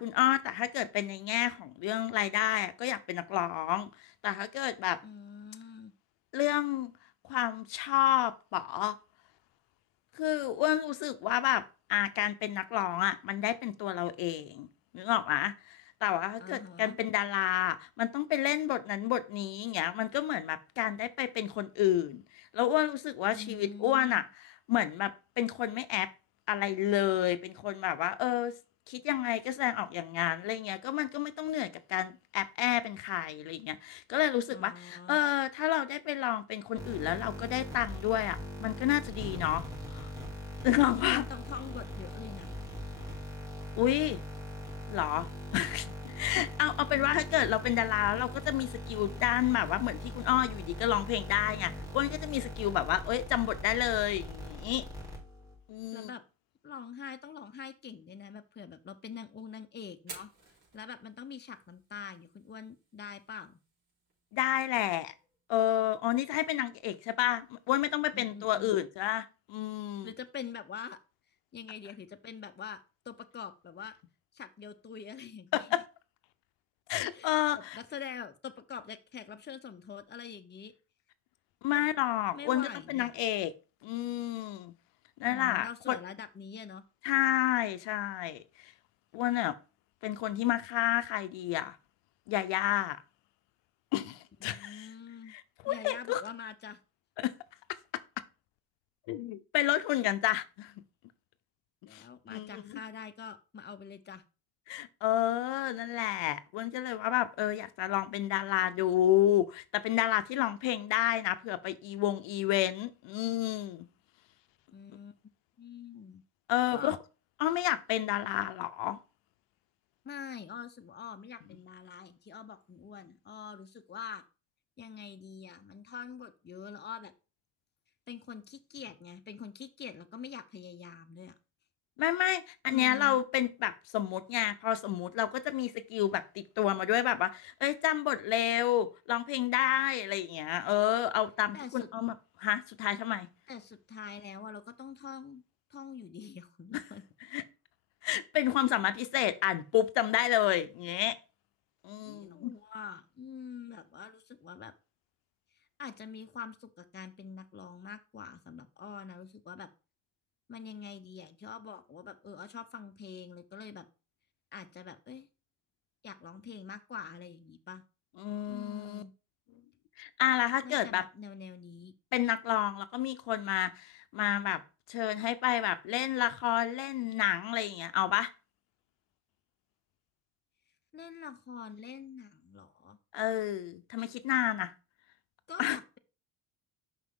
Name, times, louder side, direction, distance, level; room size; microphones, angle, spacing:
voice 1, 0.0-3.9 4.2-5.0 6.3-6.9 7.2-9.0 10.2-11.6 11.9-14.7 14.9-24.2 24.7-26.1 26.5-28.5 28.9-39.6 39.9-40.1 40.6-41.2 43.8-44.2 44.9-45.3 45.5-54.8 55.7-56.1 64.3-65.1 65.5-69.2 69.5-70.1 75.5-75.8 76.9-77.8 81.6-83.5 83.8-84.7 85.2-86.0 87.0-88.7 89.1-89.5 90.0-91.8 92.3-93.0 93.9-94.9 95.3-96.2 97.2-97.3 99.1-100.7 101.9-102.8 104.7-113.9 116.5-117.0 117.4-119.0 132.0-142.1 142.4-143.3 146.7-146.8 147.3-147.4 148.0-151.2 151.8-152.5 168.2-169.0 170.0-171.0 172.1-174.6 174.9-178.3 183.1-184.7 185.6-185.8, left 14 dB, 75° left, 0.7 m, -30 dB
voice 2, 5.0-5.9 16.4-17.0 23.3-24.3 34.5-35.2 40.8-42.5 46.9-47.3 55.9-56.2 56.6-60.3 60.7-63.6 68.1-68.8 70.0-71.0 71.5-74.0 74.3-75.8 77.1-80.7 81.7-81.9 82.3-83.1 85.2-86.8 94.4-95.4 95.7-96.8 101.9-104.2 114.7-115.1 115.6-116.2 116.7-117.0 120.0-124.2 124.8-127.1 128.1-131.3 132.7-133.2 141.5-141.9 143.5-145.4 145.7-147.1 152.1-154.7 155.8-159.7 160.5-163.9 164.5-165.3 166.0-167.8 168.5-169.1 170.6-171.9 180.9-183.0 185.5-186.0, left 7 dB, 25° left, 0.7 m, -45 dB
sound 1, 36.8-55.5, left 1 dB, 10° right, 2.7 m, -41 dB
Fire, 59.9-67.9, right 3 dB, 55° right, 4.3 m, -56 dB
5.9 x 5.7 x 3.6 m
cardioid pair, 100°, 44 cm